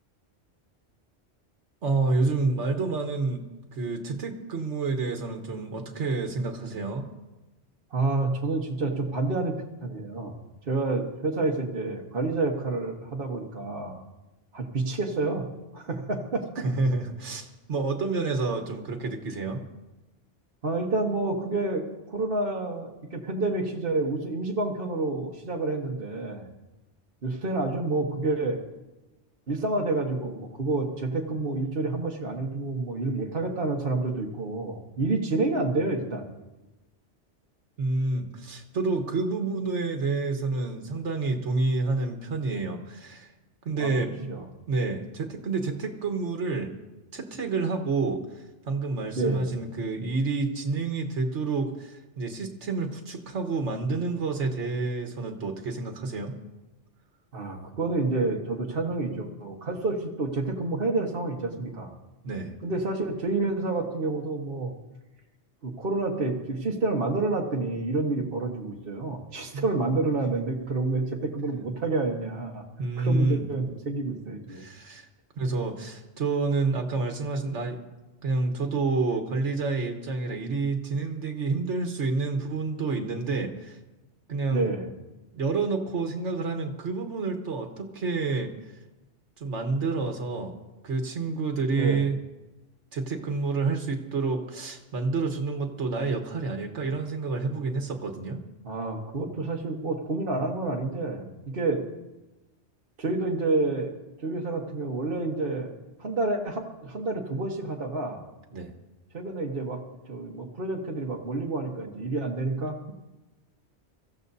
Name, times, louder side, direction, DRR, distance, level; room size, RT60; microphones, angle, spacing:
voice 1, 1.8-3.4 3.7-7.1 16.6-19.6 37.8-43.3 43.6-44.3 44.7-46.7 47.1-56.4 62.2-62.6 69.5-69.6 72.8-73.4 74.5-75.1 75.4-77.8 78.2-83.8 84.3-84.7 85.3-88.5 89.4-90.5 90.8-92.2 92.9-98.4 108.5-108.7, right 3 dB, 85° right, 4 dB, 1.6 m, -29 dB
voice 2, 7.9-10.3 10.7-14.0 14.5-15.5 15.7-16.5 20.6-26.5 27.2-28.6 29.5-36.2 43.8-43.9 44.3-44.4 49.1-49.4 57.3-61.9 62.6-64.7 65.6-72.6 73.0-74.6 84.5-84.9 91.7-92.0 98.6-101.8 103.0-103.9 104.2-105.7 106.0-108.2 109.1-109.8 110.1-112.9, right 3 dB, 55° right, -1 dB, 1.5 m, -29 dB
24.0 x 14.5 x 2.7 m, 1.1 s
omnidirectional pair, 1.2 m